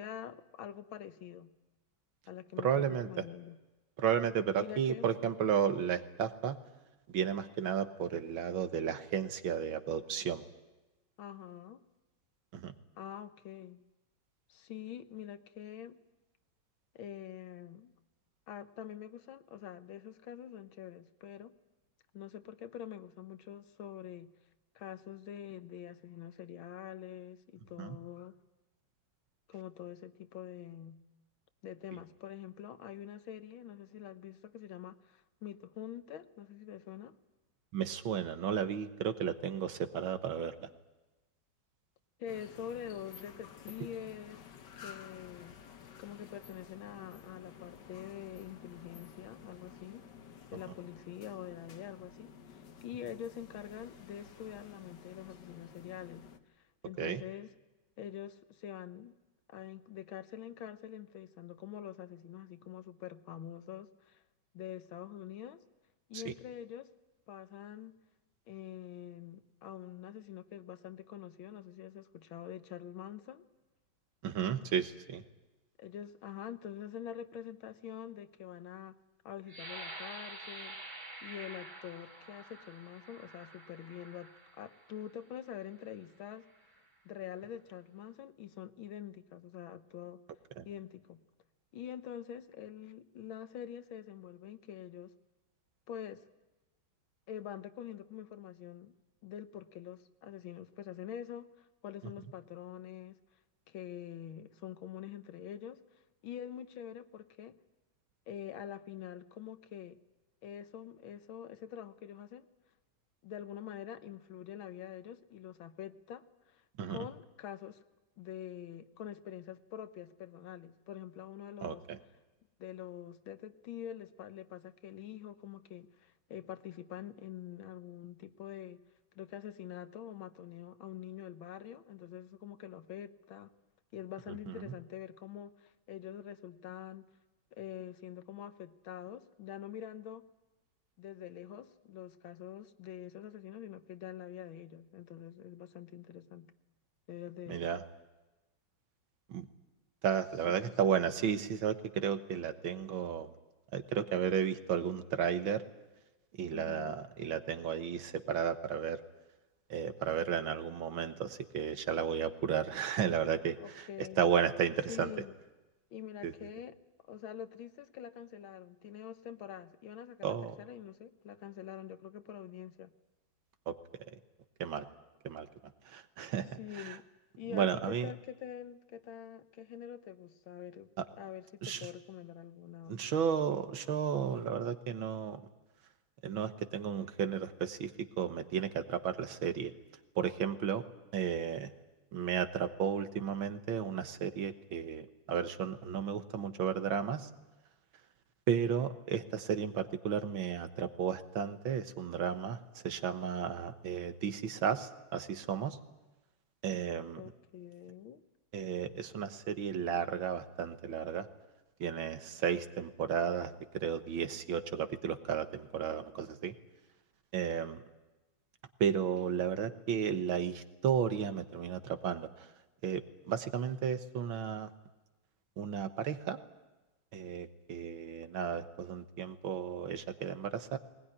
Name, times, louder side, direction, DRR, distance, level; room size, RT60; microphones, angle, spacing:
voice 1, 0.0-1.5 2.3-3.6 4.6-5.1 11.2-11.9 13.0-13.8 14.5-16.0 16.9-17.9 18.5-21.5 22.1-24.3 24.7-28.4 29.5-31.0 31.6-37.2 42.2-44.5 44.8-45.6 46.0-50.0 50.5-57.5 58.0-59.2 59.5-64.2 64.5-65.6 66.1-66.9 67.3-68.0 68.5-73.5 75.8-79.0 79.2-80.8 81.2-86.5 87.0-90.2 90.6-91.2 91.7-95.1 95.9-96.3 97.3-98.9 99.2-103.2 103.7-105.8 106.2-107.6 108.3-110.0 110.4-112.5 113.2-116.6 116.9-117.8 118.2-121.8 122.6-128.8 129.1-133.5 133.9-137.1 137.6-140.3 141.0-146.5 147.1-147.6 150.5-150.7 156.5-156.9 163.6-164.2 164.9-165.3 165.9-172.9 176.6-177.0 177.4-180.9 181.2-183.0 207.2-208.2, left 10 dB, 85° left, 11 dB, 1.8 m, -46 dB
voice 2, 2.6-3.2 4.0-6.6 7.1-10.4 12.5-12.7 27.8-28.0 37.7-40.7 57.0-57.2 66.1-66.3 74.2-75.2 90.6-90.7 116.8-117.0 121.6-122.0 134.3-134.7 147.5-147.8 149.3-149.5 150.0-153.3 153.7-155.6 156.4-159.0 159.7-165.1 166.2-166.3 170.2-170.6 173.7-173.8 174.6-174.9 175.2-175.5 175.9-177.0 177.5-178.1 181.0-181.1 181.6-181.9 182.9-185.4 186.2-187.9 188.2-189.7 190.2-190.8 191.1-191.7 192.1-197.3 198.5-205.8 206.6-207.2 208.5-211.3 211.8-216.5 217.3-217.8 218.8-222.5 222.8-223.0 223.3-224.7 225.6-226.4 227.1-230.8, right 8 dB, 85° right, 9 dB, 2.0 m, -33 dB
sound 1, 42.3-56.4, left 7 dB, 65° left, 1.7 m, -53 dB
sound 2, 79.5-85.1 85.8-85.9 86.4-86.9, right 2 dB, 25° right, 2.1 m, -48 dB
20.5 x 20.0 x 9.8 m, 1.1 s
omnidirectional pair, 2.1 m